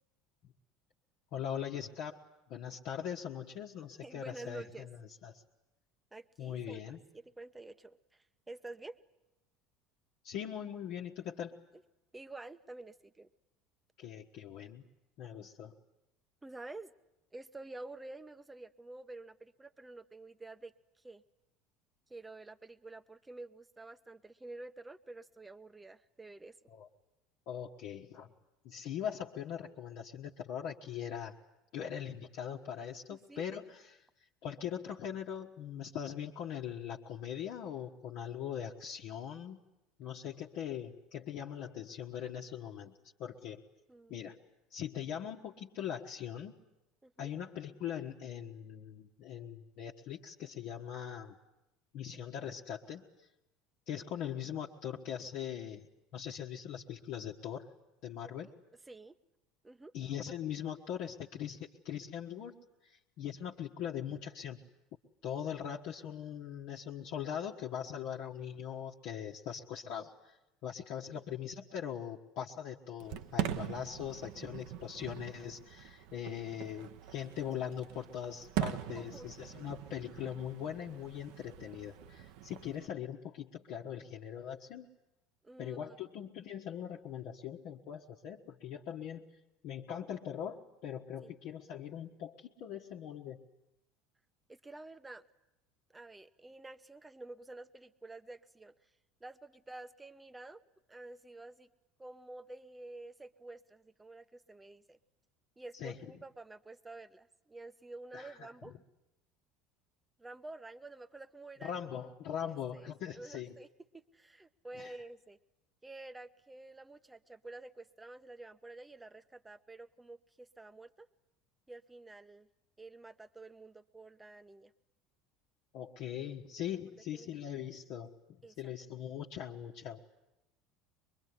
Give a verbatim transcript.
Hola, hola Jessica. Buenas tardes o noches. No sé qué hora Buenas sea ahí en noches. donde estás. Aquí Muy son las bien. siete y cuarenta y ocho. ¿Estás bien? Sí, muy, muy bien. ¿Y tú qué tal? Igual, también estoy bien. Qué, qué bueno. Me gustó. ¿Sabes? Estoy aburrida y me gustaría como ver una película, pero no tengo idea de qué. Quiero ver la película porque me gusta bastante el género de terror, pero estoy aburrida de ver eso. Oh, ok. Si ibas a pedir una recomendación de terror, aquí era, yo era el indicado para esto, ¿Sí? pero cualquier otro género, ¿estás bien con el- la comedia o con algo de acción? No sé qué te, qué te llama la atención ver en esos momentos, porque mira, Mm, si te llama un poquito la acción, hay ujú. una película en, en, en Netflix que se llama Misión de Rescate, que es con el mismo actor que hace, no sé si has visto las películas de Thor, de Marvel. Sí. Ujú. Y es el mismo actor, este Chris, Chris Hemsworth, y es una película de mucha acción. Todo el rato es un, es un soldado que va a salvar a un niño que está secuestrado. Básicamente es la premisa, pero pasa de todo. Hay balazos, acción, explosiones, eh, gente volando por todas partes. Es, es una película muy buena y muy entretenida. Si quieres salir un poquito, claro, del género de acción. Pero igual, ¿tú, Mm, tú, tú tienes alguna recomendación que me puedas hacer? Porque yo también me encanta el terror, pero creo que sí. quiero salir un poquito de ese molde. Es que la verdad, a ver, en acción casi no me gustan las películas de acción. Las poquitas que he mirado han sido así como de secuestros, así como la que usted me dice. Y es porque mi Sí. papá me ha puesto a verlas. Y han sido una de Rambo, Rambo, Rango, no me acuerdo cómo era el Rambo, nombre. Rambo, Ese, ese, sí. sí. Pues ese. Que era que la muchacha pues la secuestraban, se la llevaban por allá y él la rescataba, pero como que estaba muerta. Y al final él mata a todo el mundo por la niña. Ok, sí, ¿Por sí, sí qué? la he visto. Sí la he Esa. visto mucha, mucha.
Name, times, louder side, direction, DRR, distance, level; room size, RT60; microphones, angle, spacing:
voice 1, 1.3-2.2 2.5-4.9 5.2-5.4 6.4-7.0 10.2-11.5 14.0-14.8 15.2-15.7 26.7-26.9 27.5-28.3 28.6-31.4 31.7-34.1 34.4-39.6 40.0-43.6 44.1-44.4 44.7-46.5 47.2-51.4 51.9-53.3 53.9-55.9 56.1-57.7 58.0-58.5 59.9-64.6 65.2-70.4 70.6-84.9 85.6-89.3 89.6-93.4 105.7-106.0 108.1-108.7 111.6-113.5 114.8-114.9 125.7-128.1 128.6-130.0, left 9 dB, 50° left, -1 dB, 1.4 m, -41 dB
voice 2, 4.0-4.9 6.1-6.8 7.1-9.0 12.1-13.3 16.4-16.9 17.3-20.7 21.0-21.2 22.1-26.6 33.1-33.4 43.9-44.2 47.0-47.3 58.4-58.5 58.9-59.2 59.6-59.9 71.1-71.3 78.9-79.3 85.4-85.9 91.2-91.3 94.5-95.2 95.9-98.7 99.2-100.6 100.9-101.7 102.0-105.0 105.6-108.7 110.2-111.8 112.5-113.7 113.9-115.4 115.8-121.1 121.7-122.5 122.8-124.7 127.1-127.3 128.4-128.5, right 2 dB, 10° right, 13 dB, 1.1 m, -49 dB
Fireworks, 73.0-82.9, right 13 dB, 55° right, 1.1 m, -42 dB
23.5 x 23.5 x 9.6 m, 0.91 s
figure-of-eight pair, 70°, 0 cm